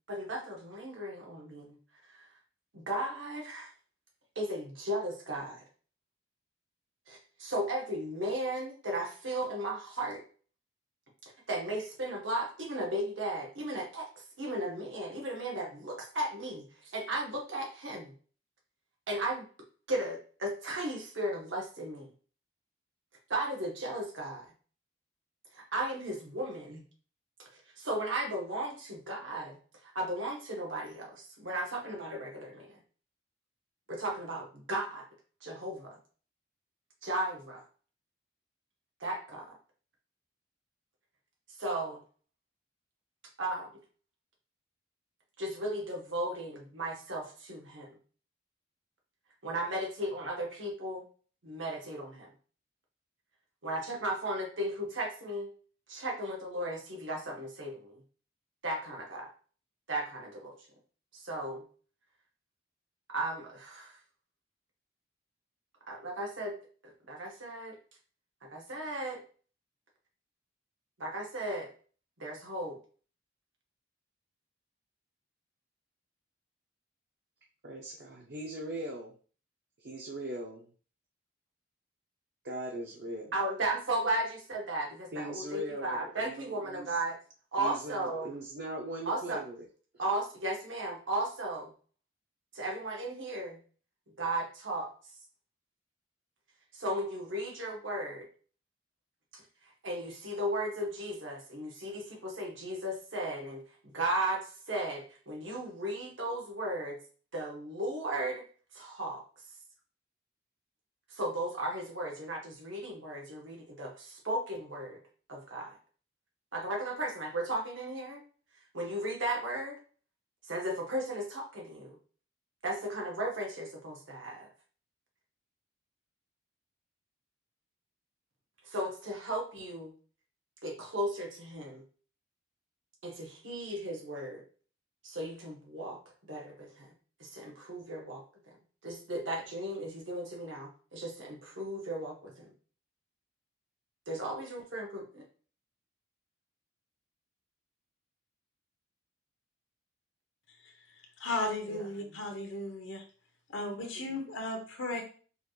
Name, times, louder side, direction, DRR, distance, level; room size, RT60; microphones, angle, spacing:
voice 1, 0.1-1.8 2.1-2.3 2.7-3.7 4.3-5.6 7.1-10.2 11.2-14.1 14.4-16.7 16.9-18.1 19.1-19.5 19.9-22.1 23.3-24.4 25.5-26.8 27.8-29.6 29.9-32.8 33.9-35.0 35.4-36.0 37.0-37.6 39.0-39.5 41.6-42.0 43.4-43.7 45.4-47.9 49.4-51.0 51.4-52.3 53.6-55.5 55.9-58.0 58.6-59.3 59.9-60.5 61.1-61.6 63.1-64.0 65.9-66.6 66.8-67.8 68.4-69.2 71.0-71.7 72.2-72.8 83.3-87.1 87.5-88.3 89.0-89.4 90.0-91.7 92.5-93.6 94.2-94.9 96.7-98.3 99.3-99.4 99.8-103.6 103.9-107.0 107.3-108.4 108.7-109.2 111.1-115.0 115.3-115.8 116.5-118.2 118.7-119.8 120.5-122.0 122.6-124.5 128.7-129.9 130.6-131.8 133.0-134.4 135.0-136.0 136.3-136.9 137.2-138.2 138.8-142.5 144.1-145.2 151.7-151.8 153.5-153.7, right 1 dB, 80° right, 0 dB, 1.3 m, -35 dB
voice 2, 77.6-79.1 79.8-80.7 82.4-83.3 85.1-87.0 87.6-89.6, right 1 dB, 55° right, -2 dB, 0.6 m, -40 dB
voice 3, 151.2-153.0 153.5-155.0, left 2 dB, 85° left, 3 dB, 1.0 m, -35 dB
5.4 x 2.4 x 3.1 m, 0.40 s
head